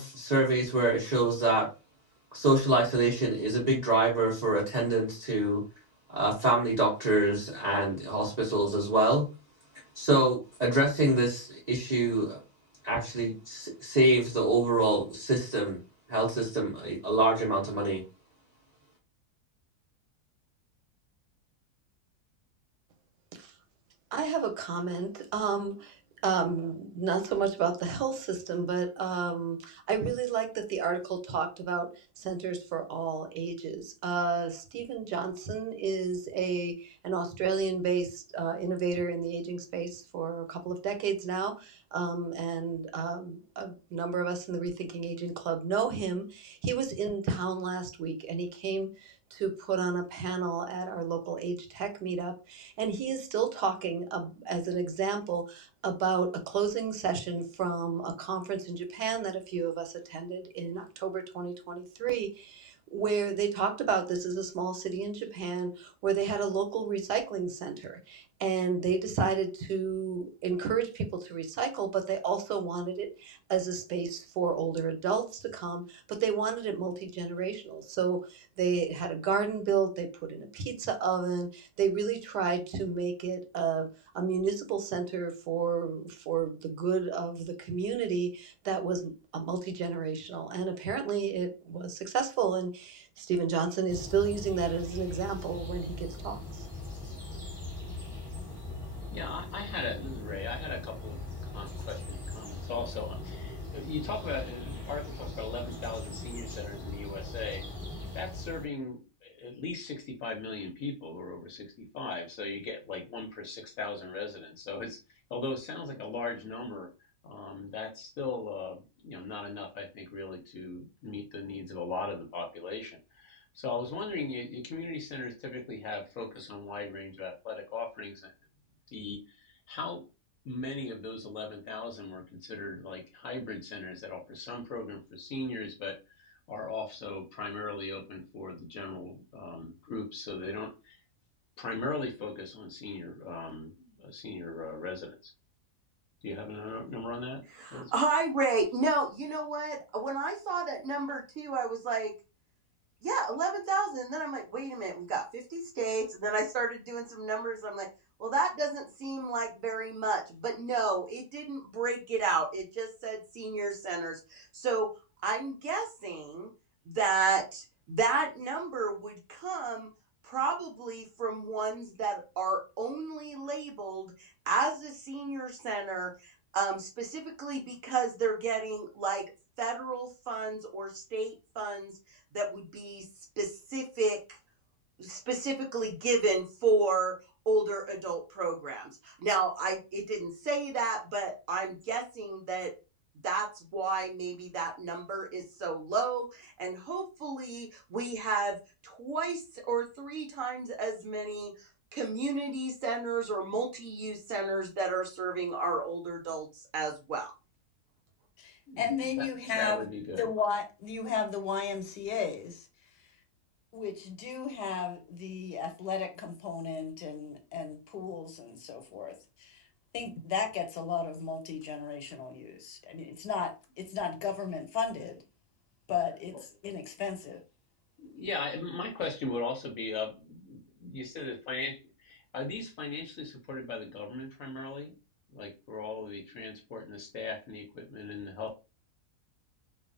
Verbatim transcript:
surveys where it shows that social isolation is a big driver for attendance to uh, family doctors and hospitals as well. So addressing this issue actually s- saves the overall system, health system, a, a large amount of money. I have a comment, um, um, not so much about the health system, but um, I really like that the article talked about centers for all ages. Uh, Stephen Johnson is a an Australian-based uh, innovator in the aging space for a couple of decades now, um, and um, a number of us in the Rethinking Aging Club know him. He was in town last week, and he came to put on a panel at our local Age Tech meetup. And he is still talking, uh, as an example, about a closing session from a conference in Japan that a few of us attended in October twenty twenty-three, where they talked about, this is a small city in Japan, where they had a local recycling center. And they decided to encourage people to recycle, but they also wanted it as a space for older adults to come, but they wanted it multi-generational. So they had a garden built, they put in a pizza oven, they really tried to make it a, a municipal center for, for the good of the community that was a multi-generational. And apparently it was successful. And Stephen Johnson is still using that as an example when he gives talks. Yeah, I, I had a, this is Ray, I had a couple of questions and comments also. You talk about, the article talks about eleven thousand senior centers in the U S A. That's serving at least sixty-five million people who are over sixty-five. So you get like one per six thousand residents. So it's, although it sounds like a large number, um, that's still uh, you know, not enough, I think, really to meet the needs of a lot of the population. So I was wondering, you, your community centers typically have focus on wide range of athletic offerings. The, how many of those eleven thousand were considered like hybrid centers that offer some program for seniors, but are also primarily open for the general um, groups, so they don't primarily focus on senior um, uh, senior uh, residents? Do you have a number on that? Hi, Ray. No, you know what? When I saw that number too, I was like, yeah, eleven thousand. And then I'm like, wait a minute, we've got fifty states. And then I started doing some numbers. I'm like, well, that doesn't seem like very much. But no, it didn't break it out. It just said senior centers. So I'm guessing that that number would come probably from ones that are only labeled as a senior center, um, specifically because they're getting like federal funds or state funds that would be specific, specifically given for older adult programs. Now, I it didn't say that, but I'm guessing that that's why maybe that number is so low. And hopefully we have twice or three times as many community centers or multi-use centers that are serving our older adults as well. And then you have the Y, you have the Y M C As, which do have the athletic component and, and pools and so forth. I think that gets a lot of multi-generational use. I mean, it's not it's not government funded, but it's inexpensive. Yeah, my question would also be, uh, you said that finan- are these financially supported by the government primarily? Like for all of the transport and the staff and the equipment and the help?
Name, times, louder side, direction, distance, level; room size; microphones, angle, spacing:
voice 1, 0.0-1.7 2.3-5.6 6.1-9.3 10.0-12.4 12.8-15.8 16.1-18.0, right 2 dB, 50° right, 0.4 m, -26 dB
voice 2, 24.1-26.0 26.2-83.9 84.1-96.7, right 6 dB, 90° right, 1.2 m, -31 dB
sound 1, 93.9-108.7, left 2 dB, ahead, 1.1 m, -40 dB
voice 3, 99.1-107.6 108.1-115.0 115.3-116.9 117.2-128.3 128.9-130.0 130.4-141.0 141.6-145.3 146.2-147.4 147.7-147.9 208.7-208.9 209.2-209.3 209.5-210.3 228.0-234.9 235.3-238.5, left 3 dB, 65° left, 0.9 m, -38 dB
voice 4, 147.6-152.1 153.0-157.9 158.2-164.9 165.2-166.5 166.9-169.9 170.2-179.2 179.6-181.9 182.3-183.1 183.4-184.2 185.0-187.1 187.5-192.7 193.2-193.5 193.7-198.6 198.8-206.5 206.7-207.3, right 4 dB, 70° right, 0.8 m, -32 dB
voice 5, 208.4-209.9 210.1-212.7 213.7-219.6 219.9-225.2 225.9-226.4 226.6-227.4, left 6 dB, 85° left, 1.2 m, -35 dB
2.5 x 2.3 x 2.4 m
omnidirectional pair, 1.7 m